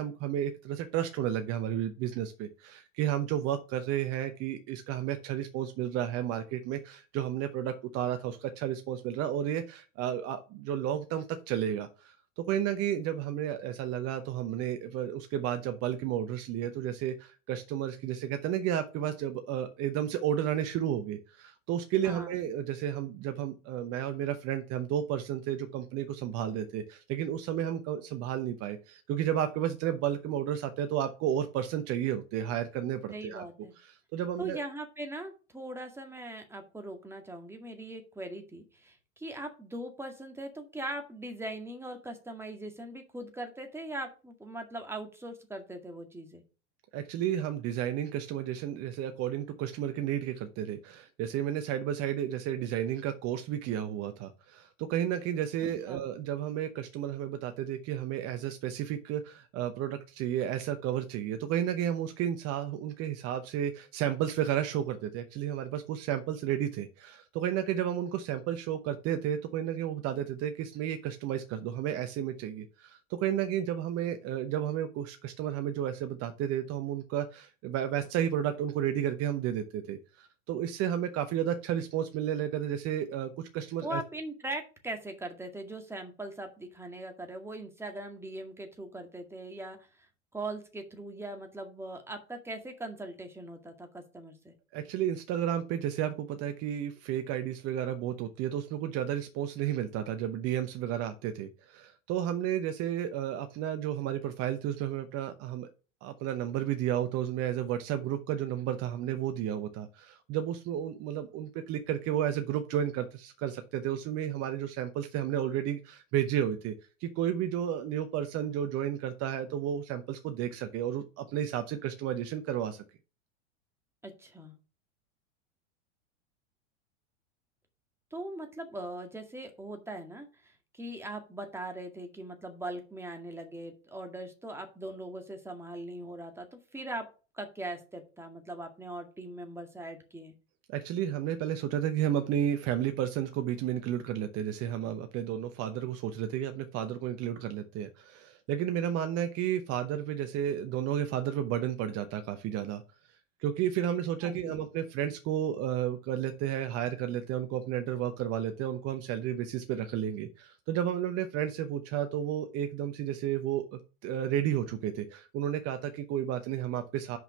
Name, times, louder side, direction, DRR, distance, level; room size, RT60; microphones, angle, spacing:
voice 1, 0.0-33.5 33.8-34.6 46.9-84.0 94.7-105.7 106.0-116.7 117.0-122.8 140.7-152.8 153.4-167.2, right 10 dB, 40° right, 8 dB, 0.9 m, -32 dB
voice 2, 22.0-22.4 33.1-33.7 34.4-46.4 55.9-56.0 83.8-90.1 90.3-94.5 124.0-124.5 128.1-137.1 137.3-140.3 154.2-154.6, right 1 dB, 5° right, 4 dB, 1.9 m, -41 dB
6.0 x 5.4 x 6.9 m, 0.34 s
hypercardioid pair, 100°, 38 cm